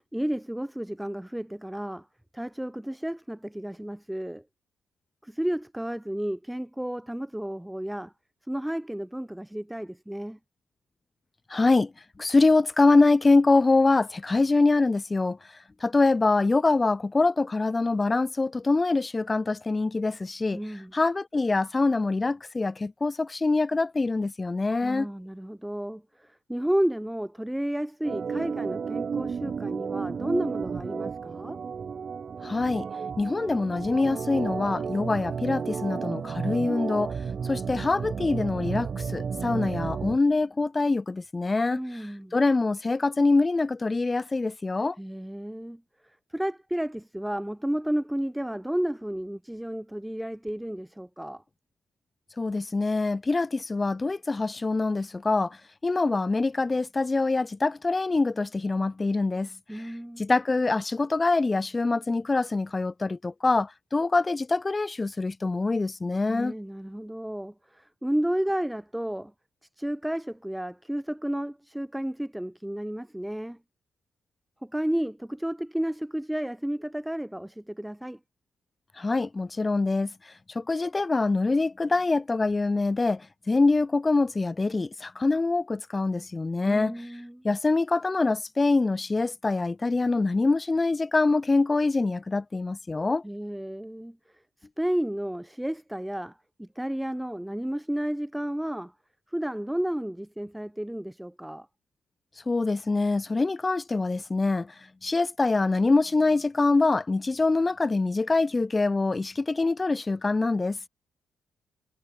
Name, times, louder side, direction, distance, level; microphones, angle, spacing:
voice 1, 0.1-2.0 2.3-4.4 5.2-8.1 8.5-10.4 20.5-20.9 24.8-31.6 41.7-42.4 45.0-45.8 46.3-51.4 59.7-60.2 66.3-69.3 69.8-73.6 74.6-78.2 86.6-87.4 93.2-94.2 94.8-96.3 96.6-98.9 99.3-101.7, right 1 dB, 5° right, 5.9 m, -32 dB
voice 2, 11.5-11.9 12.2-15.4 15.8-20.6 20.9-25.1 32.4-32.9 33.2-37.1 37.4-42.1 42.3-45.0 52.4-55.6 55.8-59.9 60.2-66.5 79.0-80.1 80.5-87.1 87.4-93.2 102.5-104.7 105.0-110.8, left 3 dB, 25° left, 5.8 m, -24 dB
Organ, 28.0-40.2, right 6 dB, 50° right, 3.7 m, -32 dB
supercardioid pair, 65°, 0 cm